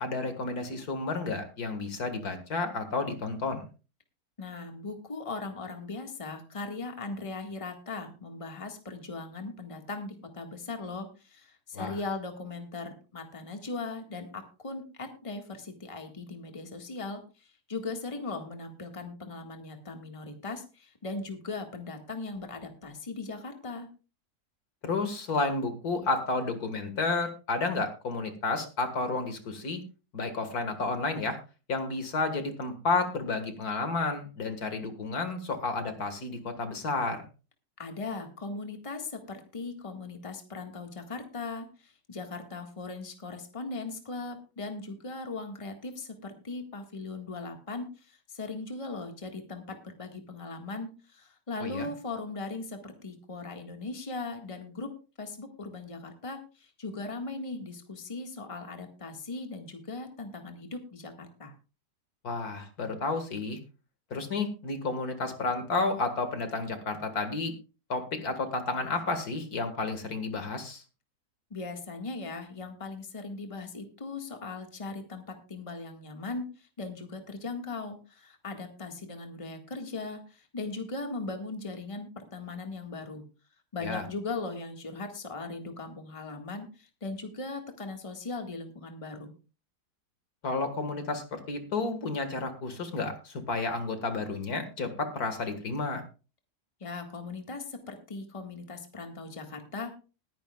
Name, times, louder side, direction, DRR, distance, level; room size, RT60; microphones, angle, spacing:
voice 1, 0.0-3.6 11.7-11.9 24.8-29.8 30.1-31.4 31.7-37.3 51.6-51.9 62.2-63.6 64.1-67.5 67.9-70.8 83.8-84.0 90.4-96.0, left 3 dB, 65° left, 7 dB, 2.2 m, -31 dB
voice 2, 4.4-23.9 37.8-54.9 55.2-61.5 71.5-83.2 83.7-89.3 96.8-99.9, left 3 dB, 20° left, 4 dB, 1.7 m, -39 dB
20.0 x 10.0 x 2.3 m, 0.33 s
omnidirectional pair, 1.8 m